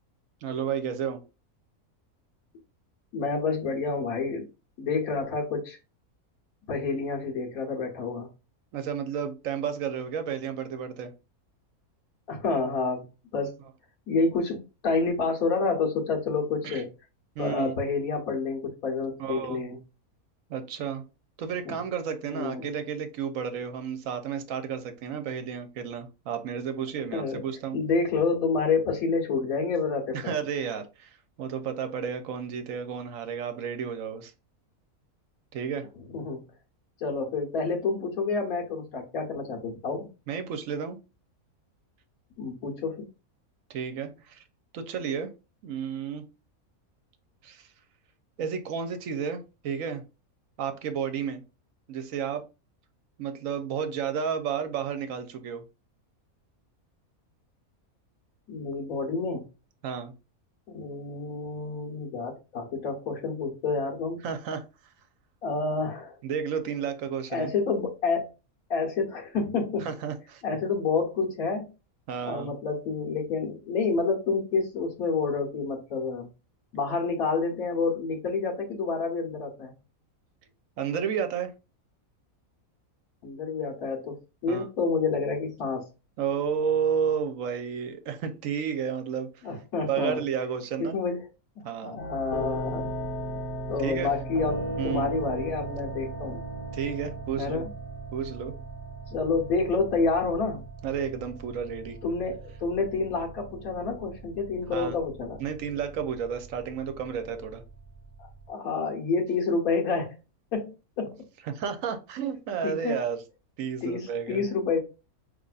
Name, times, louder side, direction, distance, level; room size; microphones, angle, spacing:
voice 1, 0.4-1.2 8.7-11.1 16.6-16.8 17.4-17.7 19.2-19.6 20.5-21.1 21.4-27.8 30.1-34.3 35.5-35.9 40.3-41.0 43.7-44.4 44.7-45.3 45.6-46.3 47.4-47.7 48.4-50.0 50.6-51.4 51.9-52.4 53.2-55.6 59.8-60.1 64.2-64.6 66.2-67.5 69.8-70.4 72.1-72.5 80.8-81.5 84.5-84.6 86.2-89.3 89.9-91.0 91.6-92.0 93.8-94.1 94.8-95.0 96.7-97.6 98.1-98.6 100.8-102.0 104.7-104.9 105.4-107.6 111.5-113.2 113.6-114.4, right 7 dB, 70° right, 1.1 m, -32 dB
voice 2, 3.1-4.5 4.8-5.8 6.7-8.3 12.3-13.1 13.3-13.5 14.1-16.9 17.4-19.8 21.6-21.8 22.3-22.7 27.1-27.4 27.7-30.3 36.1-36.4 37.0-40.1 42.4-43.1 58.5-59.4 60.7-64.3 65.4-66.2 67.3-68.3 68.7-69.9 70.4-71.7 72.3-76.3 76.7-79.7 83.2-85.9 89.4-90.3 90.8-91.2 91.5-92.9 93.7-96.4 97.4-97.7 99.1-100.6 102.0-105.4 108.2-110.2 110.5-111.2 112.6-113.0 113.8-114.8, left 4 dB, 75° left, 1.6 m, -29 dB
sound 1, 92.0-108.5, right 1 dB, 55° left, 1.2 m, -37 dB
5.3 x 3.3 x 2.4 m
omnidirectional pair, 1.5 m